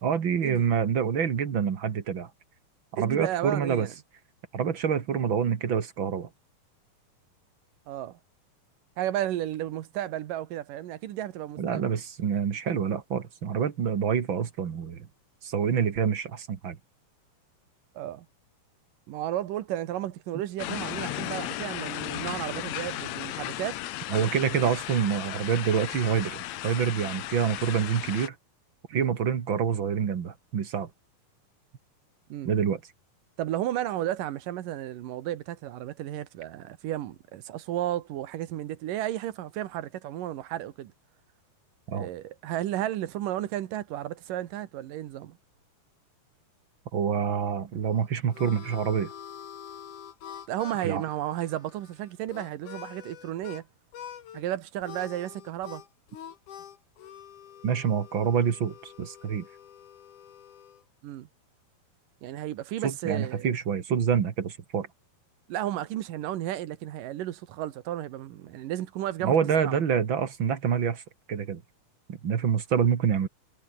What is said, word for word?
اه دي ما ده قليل جدا لما حد يتابعها. ايه دي عربيات بقى عباره عن فورمولا ايه يعني؟ بس. عربيات شبه الفورمولا واحد كده بس كهرباء. اه، حاجه بقى لل- للمستقبل بقى وكده، فاهمني؟ اكيد دي هتبقى لا لا، مستقبل. بس م- مش حلوه لا خالص، العربيات ضعيفه اصلا، والسواقين اللي فيها مش احسن حاجه. اه، ما هو انا برضه قلت يعني طالما التكنولوجيا فاهم عاملين عشان بقى فعلا نوع العربيات اللي هي المحركات. هو كده كده اصلا العربيات دلوقتي هايبرد هايبرد، يعني فيها موتور بنزين كبير وفي موتورين كهرباء صغيرين جنبها بيساعدوا. ده امم دلوقتي. طب لو هم منعوا دلوقتي عشان مثلا المواضيع بتاعت العربيات اللي هي بتبقى فيها م- اصوات وحاجات من ديت، اللي هي اي حاجه فيها محركات عموما وحرق وكده، اه إيه، هل هل الفورمولا واحد كانت انتهت وعربيات السباق انتهت ولا ايه نظامها؟ هو لو ما فيش موتور ما فيش عربيه. لا هم هي ما لا هو هيظبطوها بس بشكل تاني بقى، هيدوسوا بقى حاجات الكترونيه، حاجات بقى بتشتغل بقى زي مثلا الكهرباء. ماشي، ما هو الكهرباء دي صوت بس خفيف. امم يعني هيبقى فيه صوت بس. يعني خفيف شويه، صوت زنة كده، صفارة. لا هم اكيد مش هيمنعوه نهائي، لكن هيقللوا الصوت خالص، يعتبر هيبقى م- يعني لازم تكون واقف ما جنبه عشان هو ده ده تسمعه. اللي ده اصلا ده احتمال يحصل كده كده. ده في المستقبل ممكن يعمل.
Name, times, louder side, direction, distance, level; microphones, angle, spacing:
voice 1, 0.0-2.3 2.9-3.9 4.5-6.3 11.6-15.1 15.4-16.8 24.1-28.4 28.9-30.9 32.4-32.8 41.9-42.1 46.9-49.1 50.8-51.0 57.6-59.5 62.8-64.9 69.2-71.0 71.3-71.6 72.1-73.3, right 7 dB, 45° right, 1.7 m, -27 dB
voice 2, 3.0-3.9 7.9-8.2 9.0-11.8 18.0-18.3 19.1-23.8 24.2-24.7 28.9-29.2 32.3-32.5 33.4-40.9 41.9-45.4 50.5-53.6 54.3-55.8 61.0-61.3 62.2-63.5 65.5-69.3 69.6-69.7, right 13 dB, 70° right, 2.7 m, -33 dB
sound 1, 20.6-28.3, left 14 dB, 85° left, 1.5 m, -35 dB
Harmonica, 47.8-53.6 53.9-54.4 54.8-60.8, left 9 dB, 60° left, 3.3 m, -46 dB
omnidirectional pair, 4.3 m